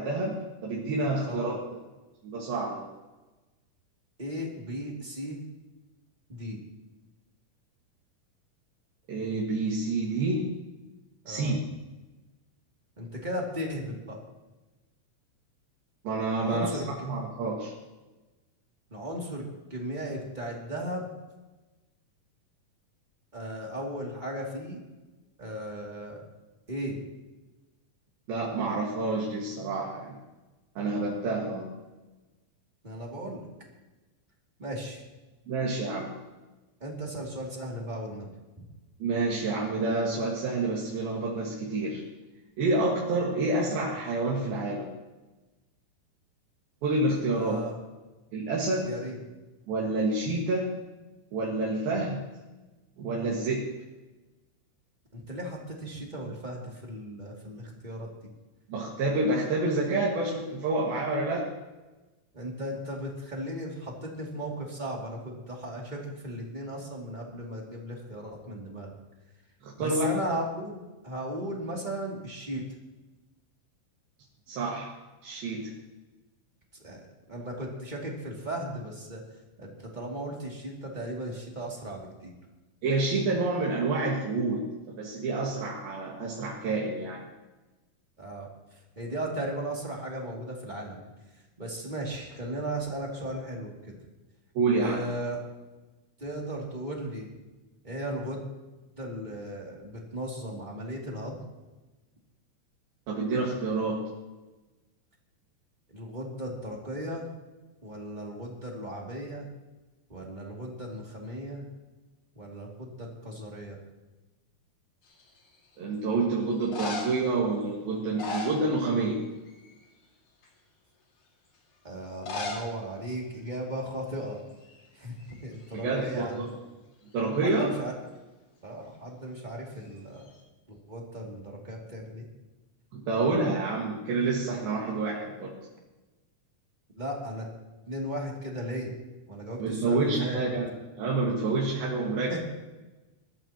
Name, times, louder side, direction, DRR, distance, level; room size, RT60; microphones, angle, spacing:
voice 1, 0.0-1.5 2.2-2.9 9.1-10.5 11.3-11.8 16.0-17.7 28.3-30.2 30.8-31.7 35.5-36.1 39.0-42.0 42.6-44.9 46.8-47.5 48.3-48.9 49.7-50.7 51.3-52.2 53.0-53.7 58.7-61.5 69.6-70.1 74.5-74.9 75.2-75.7 82.8-87.2 94.6-95.1 103.1-104.0 115.8-119.2 125.7-126.5 127.1-127.7 132.9-135.6 139.6-142.3, right 3 dB, 80° right, -4 dB, 3.7 m, -28 dB
voice 2, 1.3-1.6 4.2-5.4 6.3-6.6 11.2-11.6 13.0-14.2 16.4-17.1 18.9-19.4 19.7-21.1 23.3-24.8 25.4-26.2 26.7-27.0 32.8-33.4 34.6-35.0 36.8-38.3 47.3-47.8 48.8-49.2 55.1-58.1 62.3-68.9 69.8-70.8 71.0-72.6 76.8-77.0 77.3-79.2 79.6-82.3 88.2-88.5 89.0-91.1 91.6-94.0 94.8-95.4 96.2-97.3 97.8-98.5 99.0-101.4 105.9-107.3 107.8-109.5 110.1-111.7 112.3-113.8 121.8-124.4 124.9-125.1 125.4-126.4 127.4-127.9 128.6-130.3 130.7-132.2 137.0-137.5 137.9-138.9 139.3-140.4 142.3-142.4, right 1 dB, 15° right, -2 dB, 2.2 m, -36 dB
sound 1, 115.1-115.6 116.5-117.3 118.0-119.2 119.5-119.8 120.4-120.5 122.1-122.7 123.0-123.1 123.3-123.4 124.1-124.3 124.6-125.8 129.8-130.4, left 2 dB, 60° left, 3.5 m, -37 dB
22.0 x 13.5 x 3.0 m, 1.1 s
omnidirectional pair, 4.2 m